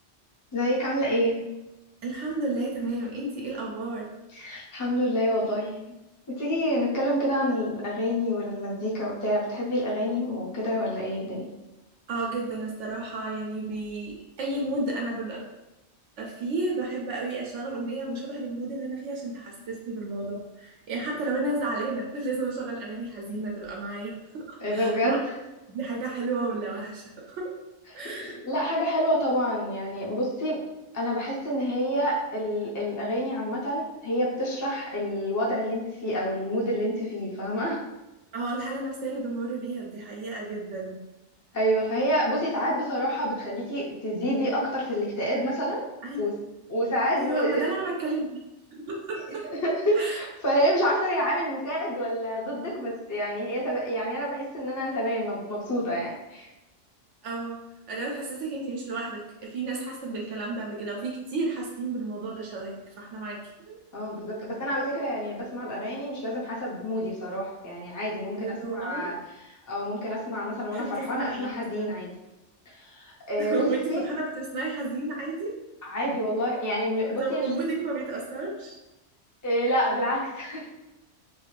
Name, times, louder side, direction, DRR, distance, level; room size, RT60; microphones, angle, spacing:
voice 1, 0.5-1.4 4.3-5.9 6.3-11.5 24.6-25.2 28.2-30.6 30.9-37.8 41.5-45.9 46.2-46.3 46.7-47.7 49.5-56.5 63.9-69.2 69.4-72.1 72.7-74.0 75.8-77.5 79.4-80.7, equal, 25° left, -5 dB, 0.4 m, -28 dB
voice 2, 2.0-4.1 12.1-15.4 16.2-25.2 25.7-27.5 27.9-28.3 38.3-41.0 46.0-46.2 47.2-48.4 48.7-49.5 49.9-50.2 57.2-57.6 57.9-63.8 68.3-69.1 70.7-71.9 73.4-75.5 77.1-78.8, right 2 dB, 90° right, -2 dB, 0.9 m, -32 dB
2.7 x 2.4 x 3.1 m, 0.99 s
omnidirectional pair, 1.2 m